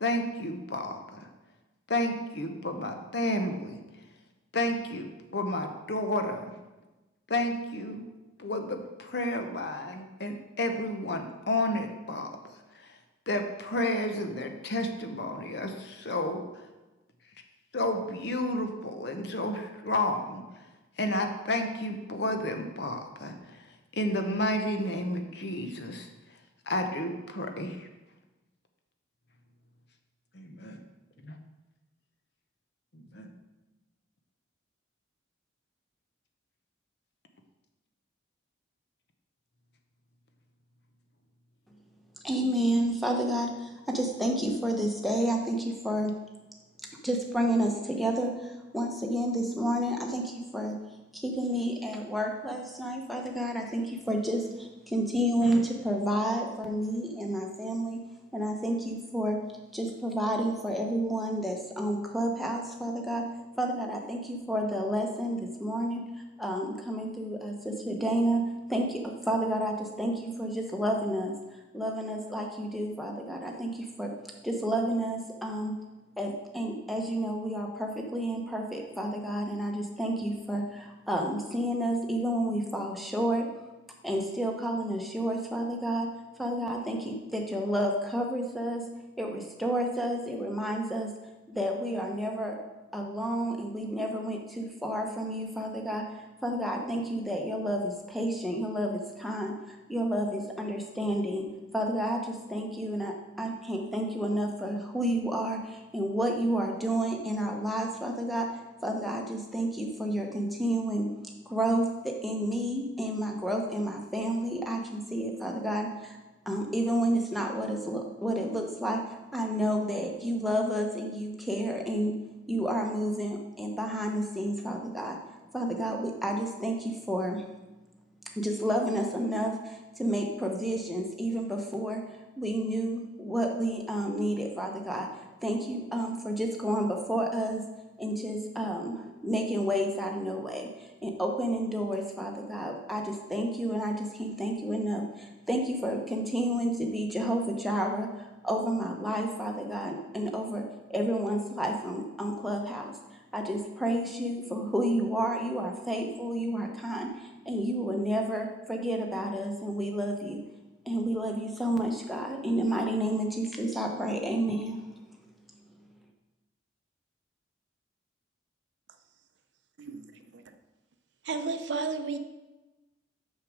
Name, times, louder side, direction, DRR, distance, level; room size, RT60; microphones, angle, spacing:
voice 1, 0.0-1.2 1.9-3.8 4.5-6.4 7.3-8.1 8.4-12.3 12.7-13.0 13.3-16.6 17.7-20.6 21.0-23.6 23.9-26.1 26.7-27.9 30.3-30.8 32.9-33.3, left 1 dB, 60° left, 5 dB, 0.8 m, -31 dB
voice 2, 42.2-46.1 47.0-50.8 51.1-58.0 58.3-59.4 59.7-63.3 63.6-66.0 66.4-71.4 71.7-74.1 74.4-75.7 76.2-83.5 84.0-86.1 86.4-88.9 89.2-91.1 91.5-92.6 92.9-96.0 96.4-101.5 101.7-108.5 108.8-111.1 111.5-116.2 116.5-119.0 119.3-122.1 122.5-125.2 125.5-127.4 128.4-132.0 132.4-135.1 135.4-137.6 138.0-140.7 141.0-148.1 148.4-150.6 150.9-152.9 153.3-160.4 160.9-164.8, right 1 dB, ahead, 0 dB, 0.9 m, -30 dB
voice 3, 171.2-172.2, right 4 dB, 65° right, 8 dB, 0.6 m, -33 dB
6.5 x 6.4 x 4.9 m, 1.1 s
head